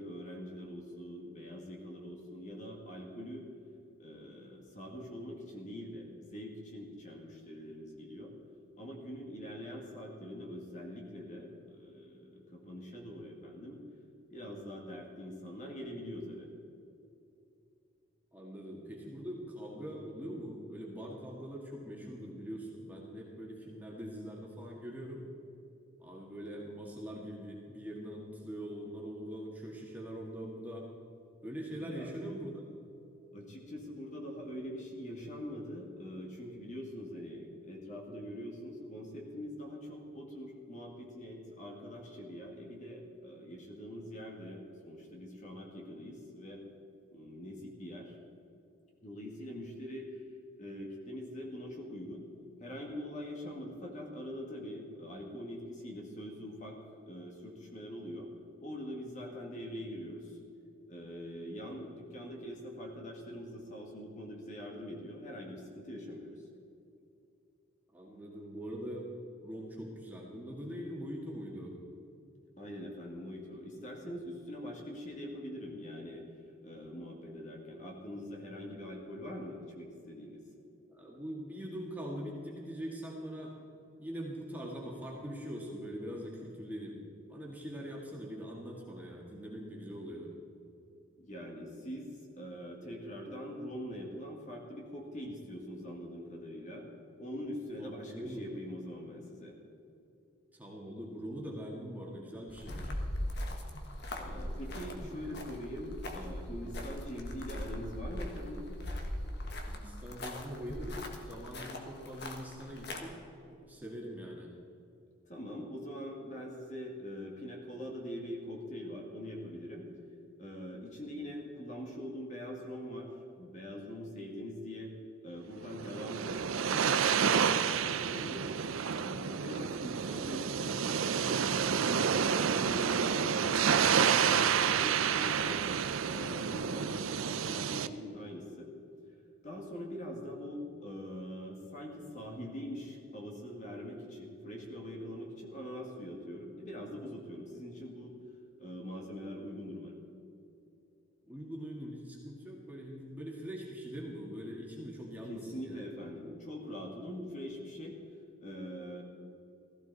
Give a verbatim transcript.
öğrenciler olsun, beyaz yakalar olsun ya da alkolü e, sarhoş olmak için değil de zevk için içen müşterilerimiz geliyor. Ama günün ilerleyen saatlerinde özellikle de e, kapanışa doğru efendim biraz daha dertli insanlar gelebiliyor tabii. Anladım. Peki burada kavga oluyor mu? Böyle bar kavgaları çok meşhurdur biliyorsun. Ben hep böyle filmlerde, dizilerde falan görüyorum. Abi böyle masalar bir, bir yerine atılıyor, onlar orada uçuyor, şişeler orada burada. Böyle şeyler yaşanıyor mu burada? Açıkçası burada daha öyle bir şey yaşanmadı. Çünkü biliyorsunuz hani etrafında görüyorsunuz konseptimiz daha çok otur, muhabbetini et, arkadaşça bir yer. E bir de yaşadığımız yerde sonuçta biz şu an Akyaka'dayız ve nezih bir yer. Dolayısıyla müşteri e, kitlemiz de buna çok uygun. Herhangi bir olay yaşanmadı fakat arada tabii alkolün etkisiyle sözlü ufak e, sürtüşmeler oluyor. Orada da biz zaten devreye giriyoruz. E, yan dükkandaki esnaf arkadaşlarımız da sağ olsun bu konuda bize yardım ediyor. Herhangi bir sıkıntı yaşamıyoruz. Anladım. Bu arada rom çok güzel. Bunun adı neydi? Mojito muydu? Aynen efendim, Mojito. İsterseniz üstüne başka bir şey de yapabilirim yani e, muhabbet ederken. Aklınızda herhangi bir alkol var mı içmek istediğiniz? Bu bir yudum kaldı, bitti biteceksen bana yine bu tarz ama farklı bir şey olsun, böyle biraz da kültürleneyim. Bana bir şeyler yapsana, bir de anlat bana ya, dinlemek de güzel oluyor. Yani siz e, tekrardan romla yapılan farklı bir kokteyl istiyorsunuz anladığım kadarıyla. Onun üstüne de başka bir şey yapayım o zaman ben size. Tamam olur, bu romu da beğendim bu arada, güzel bir şey. Peki şöyle sorayım, Hindistan ceviziyle aranız var mı? Hindistan cevizine bayılırım. Zamanında çok fazla Hindistan'a gittim. Severim yani. Tamam, o zaman ben size e, Pina Colada diye bir kokteyl var, onu yapabilirim. E, içinde yine kullanmış olduğum beyaz rom var. Beyaz romu sevdiğiniz diye e, buradan devam edelim. Daha sonra biraz da o e, sanki sahildeymiş havası vermek için, fresh bir hava yakalamak için ananas suyu atıyorum. Biraz da buz atıyorum. Sizin için bu e, malzemeler uygundur umarım. Uygun uygun, hiç sıkıntı yok. Böyle böyle fresh bir şey değil mi bu? Böyle içim de çok yanmasın. Kesinlikle yani. Efendim. Çok rahat olun, fresh bir şey. E,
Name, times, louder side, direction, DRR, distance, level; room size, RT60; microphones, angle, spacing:
voice 1, 0.0-3.5 4.0-8.3 8.8-13.8 14.3-16.5 31.8-32.1 33.3-46.6 47.1-48.2 49.0-50.2 50.6-52.2 52.6-56.8 57.0-58.3 58.6-60.4 60.9-66.3 72.6-76.2 76.6-80.4 91.2-96.9 97.2-99.5 104.1-108.7 115.3-119.9 120.4-123.1 123.4-124.9 125.2-128.5 129.0-131.5 131.7-132.2 132.6-135.6 136.0-138.7 139.4-148.1 148.6-150.0 155.3-158.0 158.4-159.0, equal, 35° left, 0 dB, 1.9 m, -43 dB
voice 2, 18.3-25.3 26.0-30.9 31.4-32.6 67.9-69.1 69.4-71.8 80.9-83.5 84.0-87.0 87.3-90.3 97.7-98.4 100.5-103.0 109.7-113.2 113.4-114.5 151.2-155.8, equal, 10° right, -3 dB, 1.9 m, -43 dB
sound 1, 102.5-113.0, left 1 dB, 50° left, 1.5 m, -40 dB
sound 2, 125.6-137.9, right 7 dB, 75° right, 0.5 m, -29 dB
15.5 x 15.0 x 4.1 m, 2.7 s
head